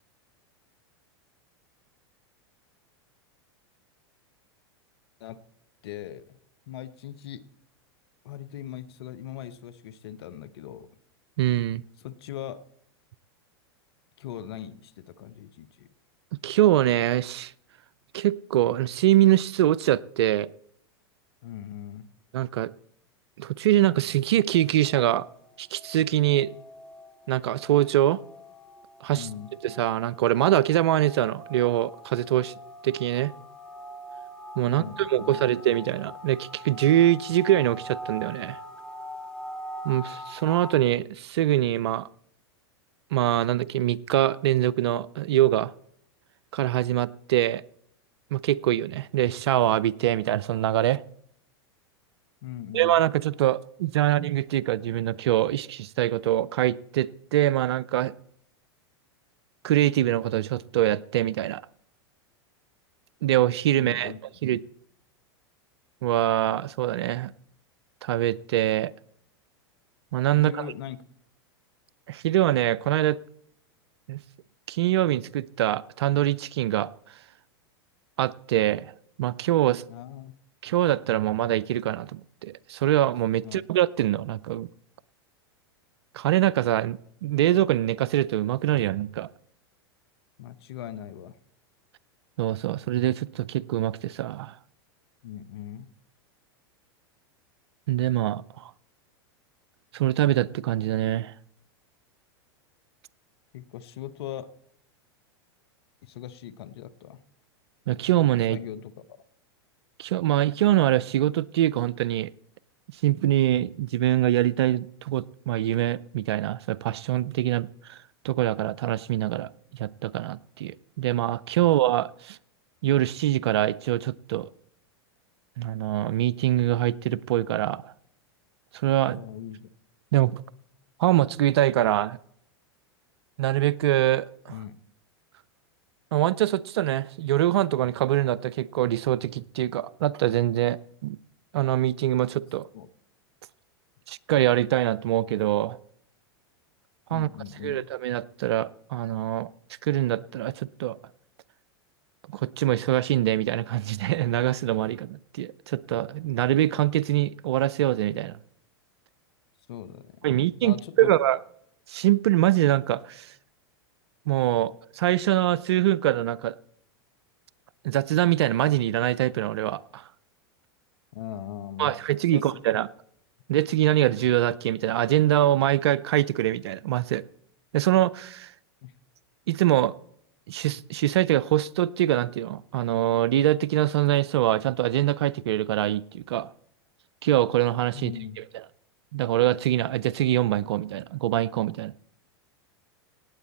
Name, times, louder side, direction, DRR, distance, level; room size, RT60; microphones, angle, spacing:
voice 1, 5.8-6.4 6.7-7.4 8.2-10.9 12.0-12.6 14.2-15.9 21.4-22.1 29.1-29.5 34.6-35.5 52.4-53.0 63.7-64.2 70.4-71.0 79.9-80.3 83.4-83.6 90.4-91.4 95.2-95.9 103.5-104.5 106.0-107.2 108.5-108.9 129.1-129.7 134.5-134.8 142.7-142.9 147.1-147.9 159.7-160.3 160.6-161.1 171.1-172.0 172.3-172.5 178.8-178.9 187.9-188.4, left 11 dB, 70° left, 15 dB, 0.9 m, -39 dB
voice 2, 11.4-11.8 16.4-17.5 18.1-20.5 22.3-22.7 23.4-25.3 25.6-26.5 27.3-28.2 29.0-29.3 29.6-32.5 32.8-33.3 34.6-38.6 39.8-42.1 43.1-45.7 46.5-47.6 48.3-51.0 52.7-58.1 59.6-61.6 63.2-64.1 64.4-64.6 66.0-67.3 68.0-68.9 70.1-70.7 72.1-73.2 74.1-74.2 74.7-76.9 78.2-78.9 79.2-79.8 80.6-84.7 86.1-89.3 92.4-94.5 97.9-98.7 99.9-101.3 107.9-108.6 110.0-112.3 113.0-118.0 118.2-122.4 122.8-124.5 125.6-127.8 128.8-129.2 130.1-130.4 131.0-132.2 133.4-134.3 136.1-141.2 141.5-142.7 144.1-145.8 147.1-147.3 147.6-149.5 149.8-151.0 152.3-158.4 160.2-161.4 161.9-163.3 164.3-166.5 167.8-170.0 171.8-172.9 173.5-177.2 177.7-178.5 179.5-179.9 180.5-186.5 187.2-188.1 188.5-188.6 189.1-191.9, right 13 dB, 75° right, 22 dB, 0.5 m, -24 dB
sound 1, 24.5-40.7, equal, 5° left, 2.6 m, -43 dB
18.0 x 8.1 x 4.2 m, 0.68 s
hypercardioid pair, 105°, 14 cm